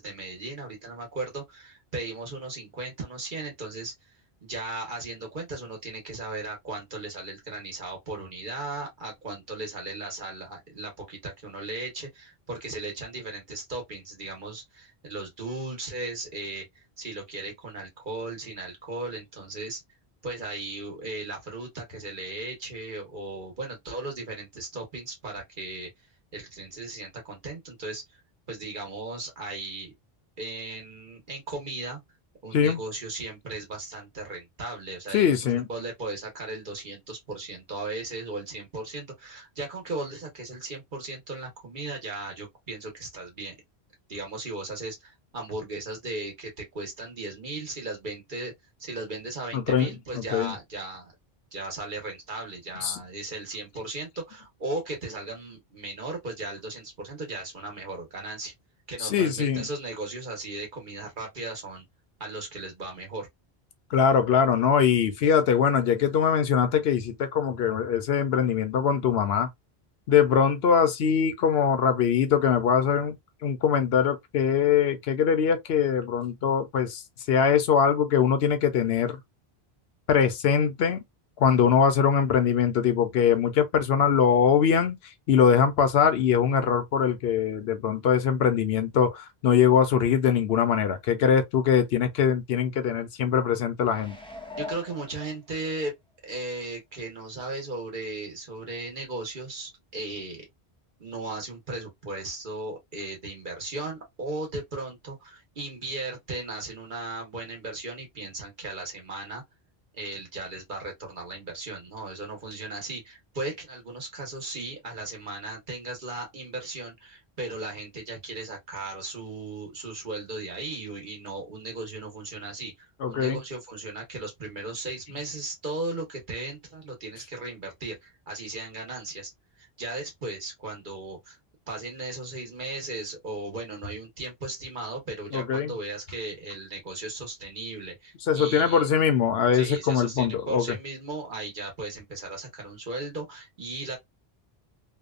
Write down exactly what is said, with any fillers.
de Medellín, ahorita no me acuerdo, pedimos unos cincuenta, unos cien, entonces ya haciendo cuentas uno tiene que saber a cuánto le sale el granizado por unidad, a cuánto le sale la sal, la poquita que uno le eche, porque se le echan diferentes toppings, digamos, los dulces, eh, si lo quiere con alcohol, sin alcohol, entonces pues ahí eh, la fruta que se le eche, o bueno, todos los diferentes toppings para que el cliente se sienta contento. Entonces, pues digamos, ahí en, en comida, un sí. negocio siempre es bastante rentable, o sea, sí, sí. vos le podés sacar el doscientos por ciento a veces o el cien por ciento, ya con que vos le saques el cien por ciento en la comida, ya yo pienso que estás bien. Digamos, si vos haces hamburguesas de que te cuestan diez mil, si las vende, si las vendes a veinte mil, okay, pues okay. ya, ya, ya sale rentable, ya es el cien por ciento, o que te salgan menor, pues ya el doscientos por ciento ya es una mejor ganancia, que normalmente sí, sí. esos negocios así de comida rápida son a los que les va mejor. Claro, claro, ¿no? Y fíjate, bueno, ya que tú me mencionaste que hiciste como que ese emprendimiento con tu mamá, de pronto así como rapidito que me puedas hacer un, un comentario, ¿qué, qué creerías que de pronto pues sea eso algo que uno tiene que tener presente cuando uno va a hacer un emprendimiento? Tipo que muchas personas lo obvian y lo dejan pasar y es un error por el que de pronto ese emprendimiento no llegó a surgir de ninguna manera. ¿Qué crees tú que, tienes que tienen que tener siempre presente la gente? Yo creo que mucha gente eh, que no sabe sobre, sobre negocios eh, no hace un presupuesto eh, de inversión, o de pronto invierten, hacen una buena inversión y piensan que a la semana él ya les va a retornar la inversión. No, eso no funciona así. Puede que en algunos casos sí, a la semana tengas la inversión, pero la gente ya quiere sacar su, su sueldo de ahí, y no, un negocio no funciona así. Okay. Un negocio funciona que los primeros seis meses todo lo que te entra lo tienes que reinvertir, así sean ganancias. Ya después, cuando pasen esos seis meses, o bueno, no hay un tiempo estimado, pero ya okay. cuando veas que el negocio es sostenible, se sostiene por sí mismo, a veces sí, como el punto por okay. sí mismo, ahí ya puedes empezar a sacar un sueldo, y la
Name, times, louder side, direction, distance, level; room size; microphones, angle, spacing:
voice 1, 0.0-3.9 4.4-16.6 17.0-19.8 20.2-25.9 26.3-28.0 28.5-29.9 30.4-32.0 32.4-43.5 44.1-48.5 48.8-51.1 51.5-58.5 58.9-61.8 62.2-63.3 94.6-95.9 96.2-100.5 101.0-109.4 109.9-122.7 123.1-129.3 129.6-131.4 131.7-138.9 139.5-144.0, right 2 dB, 50° right, 1.2 m, -36 dB
voice 2, 35.1-35.7 49.5-50.5 52.8-53.0 59.0-59.7 63.9-69.5 70.1-73.2 73.4-77.0 77.3-79.2 80.1-81.0 81.4-94.2 123.0-123.4 135.3-135.7 138.3-140.8, left 7 dB, 75° left, 0.9 m, -22 dB
sound 1, 93.8-95.9 96.4-96.5, left 4 dB, 10° left, 0.3 m, -41 dB
2.8 x 2.2 x 2.4 m
omnidirectional pair, 1.1 m